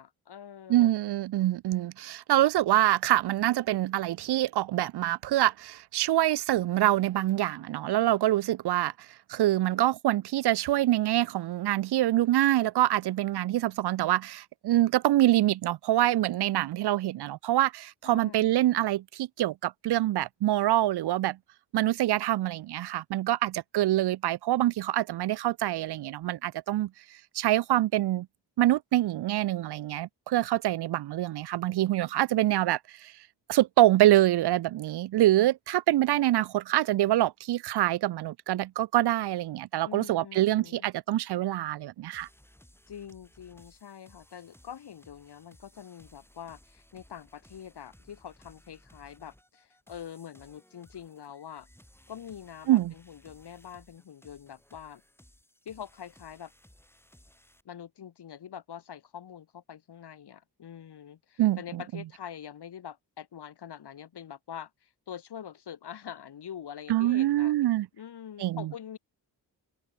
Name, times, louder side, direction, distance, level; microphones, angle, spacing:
voice 1, 0.0-0.9 18.0-18.8 39.8-40.9 42.9-51.7 52.1-55.0 55.6-56.5 57.6-67.5 68.0-69.0, left 9 dB, 65° left, 1.6 m, -44 dB
voice 2, 0.7-8.9 9.3-21.4 21.7-26.9 27.3-28.3 28.6-33.1 33.5-42.3 52.7-52.9 61.4-61.8 66.9-67.9 68.4-68.7, right 14 dB, 65° right, 0.5 m, -25 dB
sound 1, 42.1-57.6, left 1 dB, 5° left, 6.9 m, -60 dB
cardioid pair, 60°, 43 cm